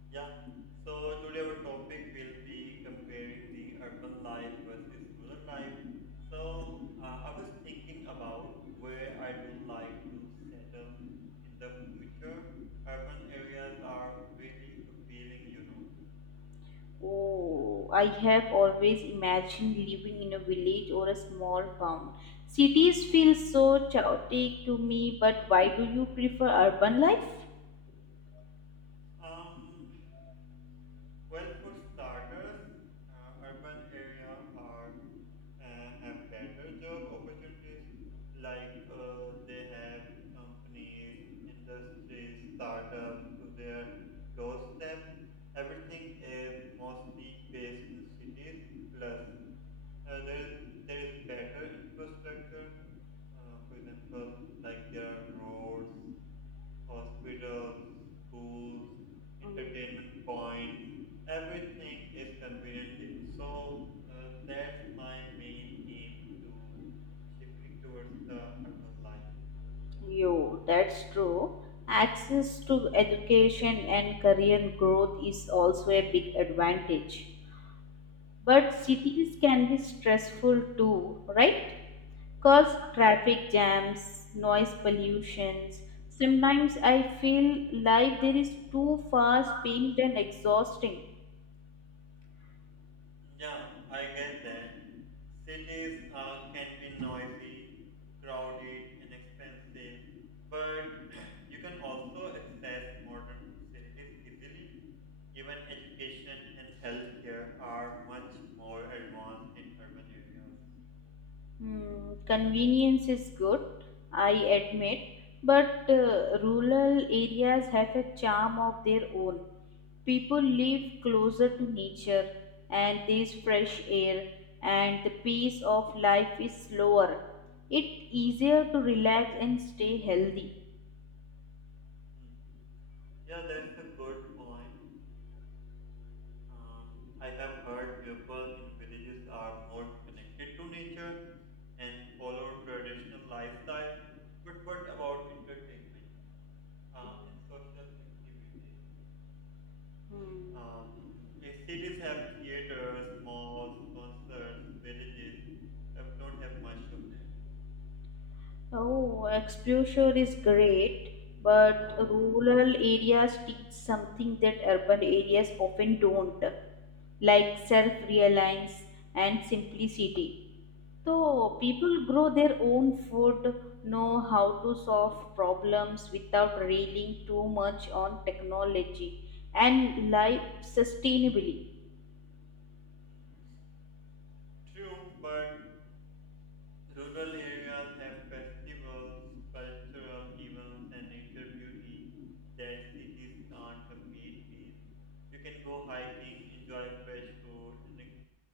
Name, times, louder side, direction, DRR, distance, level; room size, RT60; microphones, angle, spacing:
voice 1, 0.9-5.7 6.3-11.0 11.4-12.5 12.9-14.8 15.1-15.8 19.5-19.6 29.2-30.0 31.3-32.6 33.1-34.9 35.6-37.8 38.3-40.1 40.3-41.1 41.5-43.9 44.4-45.0 45.5-48.5 48.9-49.2 50.0-50.5 50.9-52.7 53.3-55.9 56.9-57.8 58.3-58.9 59.4-60.8 61.3-63.8 64.1-66.8 67.6-69.2 82.8-82.9 84.8-84.9 88.2-88.3 89.4-89.7 93.2-94.7 95.5-97.7 98.2-100.0 100.5-103.4 103.7-104.7 105.3-110.5 132.2-132.3 133.3-134.7 136.5-141.2 141.8-143.9 144.4-146.0 146.9-147.9 148.3-148.7 150.2-155.4 156.0-157.3 161.7-162.4 171.4-171.6 184.7-185.5 186.9-189.2 189.5-192.0 192.6-194.7 195.3-198.1, right 2 dB, 75° right, 1 dB, 3.5 m, -45 dB
voice 2, 17.0-22.0 22.6-27.2 59.4-59.6 70.0-71.5 71.9-77.2 78.5-81.5 82.4-82.7 83.0-83.9 84.3-85.7 86.2-88.5 88.7-91.0 111.6-113.6 114.1-115.0 115.4-119.4 120.1-120.8 121.0-122.2 122.7-124.2 124.6-125.0 125.2-127.2 127.7-127.8 128.1-130.4 150.1-150.4 158.7-159.4 159.7-160.9 161.4-163.4 163.9-166.5 167.2-167.4 167.7-168.7 169.1-170.3 171.1-173.5 173.8-175.1 175.4-176.0 176.3-178.2 178.4-179.1 179.5-180.4 180.8-181.5, left 6 dB, 60° left, 9 dB, 0.7 m, -26 dB
11.5 x 11.0 x 8.5 m, 0.98 s
omnidirectional pair, 2.1 m